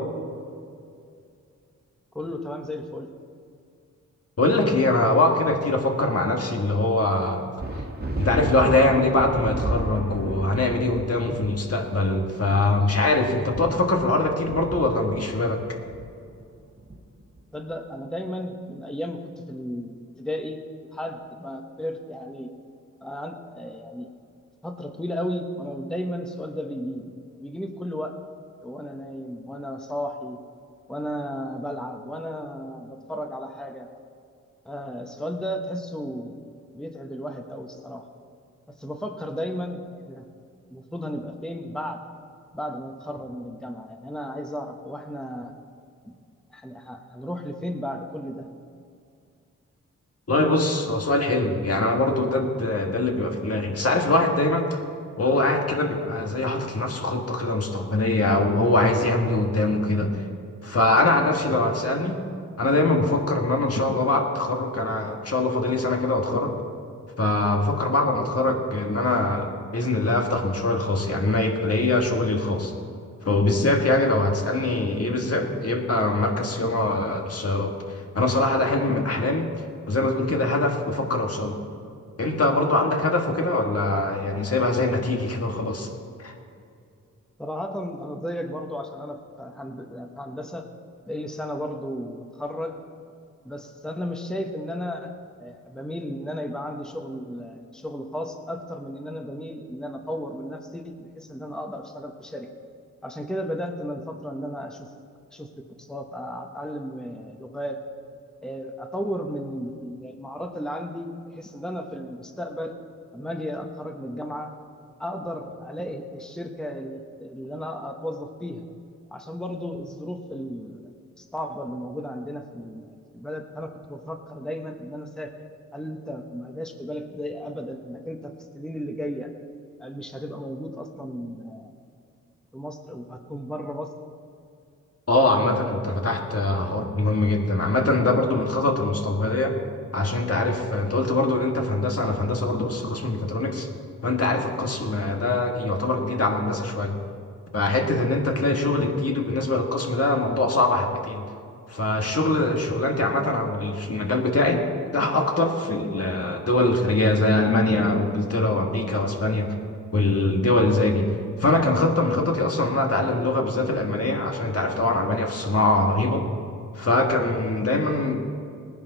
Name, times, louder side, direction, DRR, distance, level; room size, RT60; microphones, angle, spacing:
voice 1, 2.1-3.1 17.5-20.6 20.9-22.5 23.0-24.1 24.6-27.1 27.4-28.2 28.6-30.4 30.9-33.9 34.6-36.4 36.7-38.0 38.7-40.3 40.7-42.0 42.5-45.5 46.1-46.2 46.5-48.5 87.4-90.7 91.1-92.8 93.4-95.1 95.4-102.5 103.0-104.9 105.3-107.8 108.4-112.7 113.1-114.5 115.0-118.6 119.1-125.3 125.7-129.3 129.8-131.7 132.5-133.9, equal, ahead, 4 dB, 1.1 m, -34 dB
voice 2, 4.4-7.4 8.2-15.8 50.3-54.8 55.2-60.2 60.6-62.2 62.6-66.5 67.2-72.7 73.2-77.7 78.1-79.5 79.9-81.6 82.2-85.9 86.2-86.3 135.1-139.6 139.9-143.7 144.0-147.0 147.5-151.2 151.7-154.7 154.9-159.5 159.9-161.1 161.4-166.3 166.7-168.3, left 2 dB, 50° left, 2 dB, 1.7 m, -23 dB
sound 1, 7.6-17.5, right 1 dB, 30° right, 1.8 m, -34 dB
18.5 x 10.5 x 4.0 m, 2.3 s
cardioid pair, 60°, 31 cm